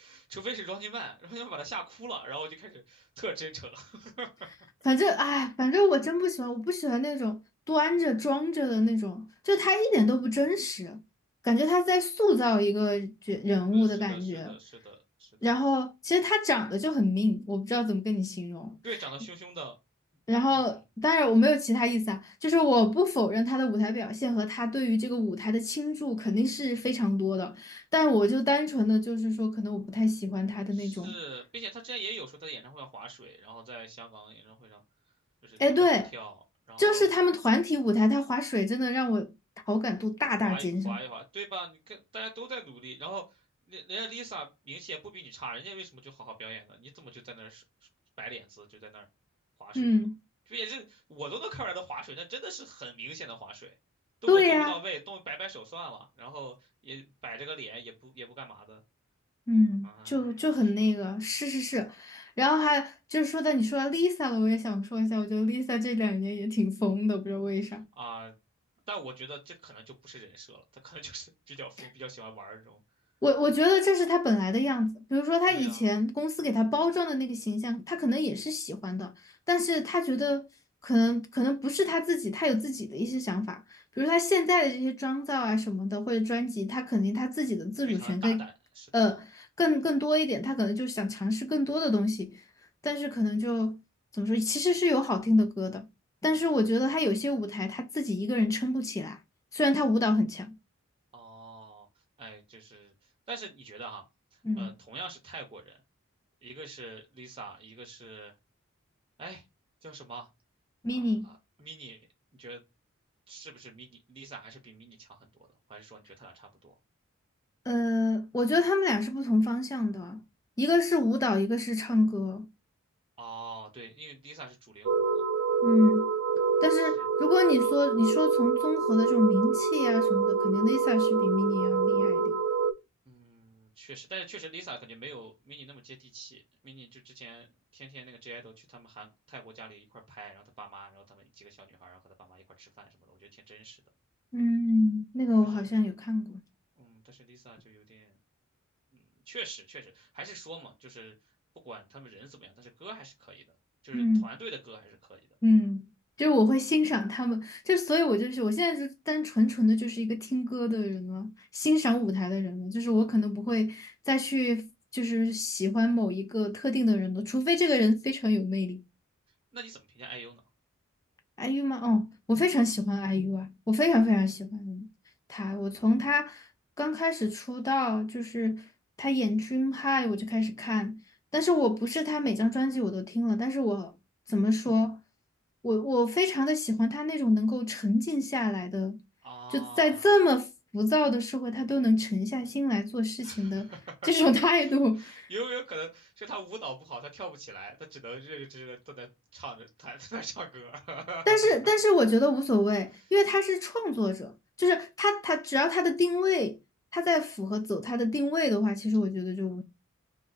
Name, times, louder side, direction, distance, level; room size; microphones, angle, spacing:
voice 1, 0.0-4.3 13.7-15.3 18.8-19.7 20.5-20.7 30.7-34.8 35.4-35.6 36.1-36.3 36.7-37.1 40.4-43.2 43.7-47.6 48.2-49.1 49.6-49.8 50.5-53.7 54.2-56.5 56.8-58.8 59.8-60.2 68.0-68.3 68.9-72.8 75.5-75.9 87.9-88.9 101.1-101.9 102.2-102.9 103.3-104.0 104.6-105.8 106.4-108.3 109.2-109.4 109.8-110.3 110.9-111.3 111.6-112.0 112.4-112.6 113.3-115.3 115.7-116.7 123.2-125.2 126.8-127.1 133.1-137.5 137.7-143.8 146.8-148.1 149.3-151.1 151.6-153.4 153.8-155.2 169.5-170.4 189.2-190.1 193.2-193.8 195.0-199.1 199.3-201.4, right 3 dB, 25° right, 0.6 m, -42 dB
voice 2, 4.8-7.4 7.7-11.0 11.4-14.6 15.4-18.8 20.3-31.1 35.6-36.1 36.8-39.3 39.7-41.0 49.7-50.1 54.3-54.7 59.5-67.8 73.2-79.1 79.5-80.5 80.8-83.6 84.0-88.4 88.9-92.4 92.8-93.8 94.1-95.9 96.2-99.2 99.5-100.5 104.4-104.7 110.8-111.3 117.7-120.2 120.6-122.5 125.6-126.1 126.6-132.4 144.3-146.4 153.9-154.3 155.4-155.9 156.2-164.7 164.9-168.8 171.4-174.9 175.3-176.4 176.8-178.6 179.0-181.0 181.3-183.9 184.3-185.0 185.6-189.0 189.5-193.7 194.0-195.3 201.3-204.3 204.6-206.6 206.9-209.6, left 2 dB, 15° left, 0.3 m, -27 dB
sound 1, 124.9-132.7, right 5 dB, 65° right, 0.3 m, -26 dB
2.6 x 2.2 x 3.8 m
head